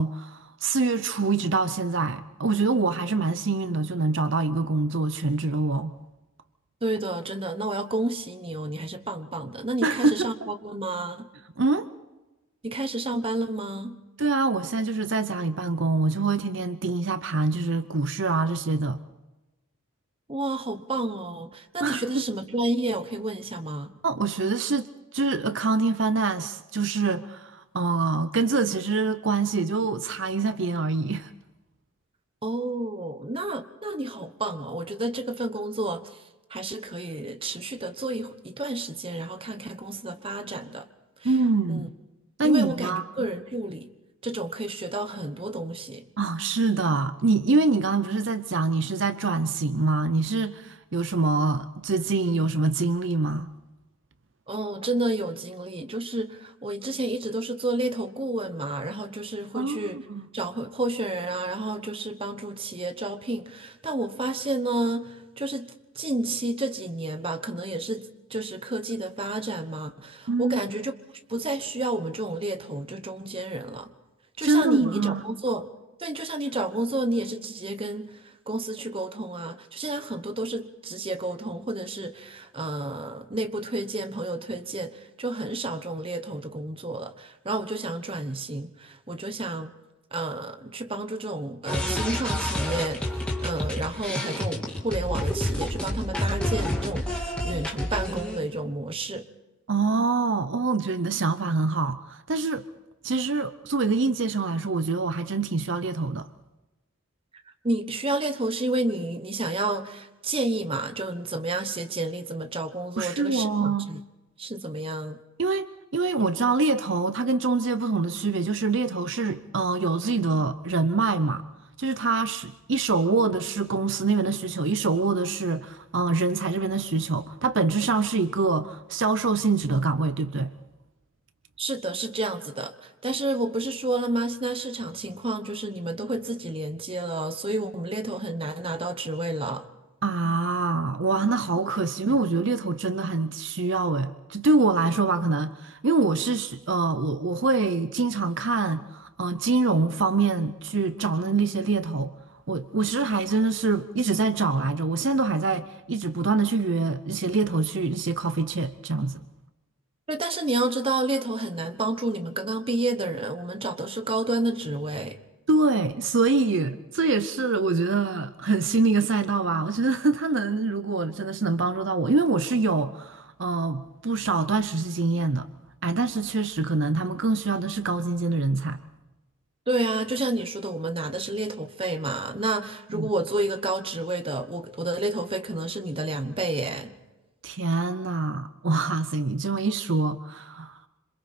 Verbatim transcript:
四月初一直到现在，我觉得我还是蛮幸运的，就能找到一个工作，全职的我。对的，真的。那我要恭喜你哦，你还是棒棒的。那你开始上班了吗？嗯，你开始上班了吗？对啊，我现在就是在家里办公，我就会天天盯一下盘，就是股市啊这些的。哇，好棒哦！那你学的是什么专业？我可以问一下吗？哦，我学的是就是 accounting finance，就是嗯、呃跟这其实关系也就擦一下边而已。哦，那那你好棒哦！我觉得这个份工作还是可以持续的做一一段时间，然后看看公司的发展的。嗯，嗯，那因为我感觉你呢？个人助理这种可以学到很多东西。啊，是的，你因为你刚刚不是在讲你是在转型吗？你是有什么最近有什么经历吗？哦，真的有经历，就是我之前一直都是做猎头顾问嘛，然后就是会去哦，找候候选人啊，然后就是帮助企业招聘。但我发现呢，就是近期这几年吧，可能也是就是科技的发展嘛，我感嗯，觉就不不再需要我们这种猎头就中间人了。就真的像你，你找工吗？作，对，就像你找工作，你也是直接跟公司去沟通啊。就现在很多都是直接沟通，或者是呃内部推荐、朋友推荐，就很少这种猎头的工作了。然后我就想转型，我就想呃去帮助这种呃新创企业，呃，然后还有这种互联网的企业，去帮他们搭建这种远程办公的一种模式。哦哦，我觉得你的想法很好，但是其实作为一个应届生来说，我觉得我还真挺需要猎头的。你需要猎头是因为你你想要建议嘛？就你怎么样写简历，怎么找工作，这不是个市场是哦，是怎么样？因为因为我知道猎头它跟中介不同的区别就是猎头是嗯、呃有自己的人脉嘛，就是他是一手握的是公司那边的需求，一手握的是嗯、呃人才这边的需求，它本质上是一个销售性质的岗位，对不对？是的，是这样子的。但是我不是说了吗？现在市场情况就是你们都会自己连接了，所以我们猎头很难拿到职位了。啊，哇，那好可惜，因为我觉得猎头真的很需要诶，就对我来说吧，可能因为我是学呃，我我会经常看嗯、呃金融方面去找那那些猎头，我我其实还真的是一直在找来着，我现在都还在一直不断的去约一些猎头去一些 coffee chat 这样子。对，但是你要知道，猎头很难帮助你们刚刚毕业的人，我们找的是高端的职位。对，所以这也是我觉得很新的一个赛道吧。我觉得他能，如果真的是能帮助到我，因为我是有呃不少段实习经验的，哎，但是确实可能他们更需要的是高精尖的人才。对啊，就像你说的，我们拿的是猎头费嘛。那如果我做一个高职位的，我我的猎头费可能是你的两倍耶。天呐，哇塞，你这么一说，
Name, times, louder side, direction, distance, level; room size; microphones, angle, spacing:
voice 1, 0.0-5.9 9.8-10.5 11.6-11.9 14.2-19.0 21.8-22.0 24.0-24.9 25.1-31.3 41.2-41.9 42.4-43.3 46.2-53.5 59.5-60.3 70.3-70.6 74.4-75.2 99.7-102.6 103.0-106.3 113.0-113.9 115.4-121.4 121.8-130.5 140.0-152.1 152.5-159.2 165.5-175.5 175.8-178.8 182.9-183.1 187.4-190.8, right 3 dB, 60° right, 0.7 m, -25 dB
voice 2, 6.8-11.3 12.6-14.0 20.3-23.9 32.4-36.2 36.5-40.9 41.2-41.3 41.7-41.9 42.4-43.9 44.2-46.0 54.5-60.0 60.3-70.9 71.3-73.9 74.4-75.7 76.0-89.7 90.1-93.0 93.4-99.3 107.6-114.0 114.4-115.2 131.6-139.6 142.1-142.2 160.1-165.2 179.7-187.0, right 2 dB, 25° right, 1.1 m, -30 dB
sound 1, 91.7-98.4, left 1 dB, 5° left, 3.2 m, -29 dB
27.0 x 26.5 x 4.3 m
head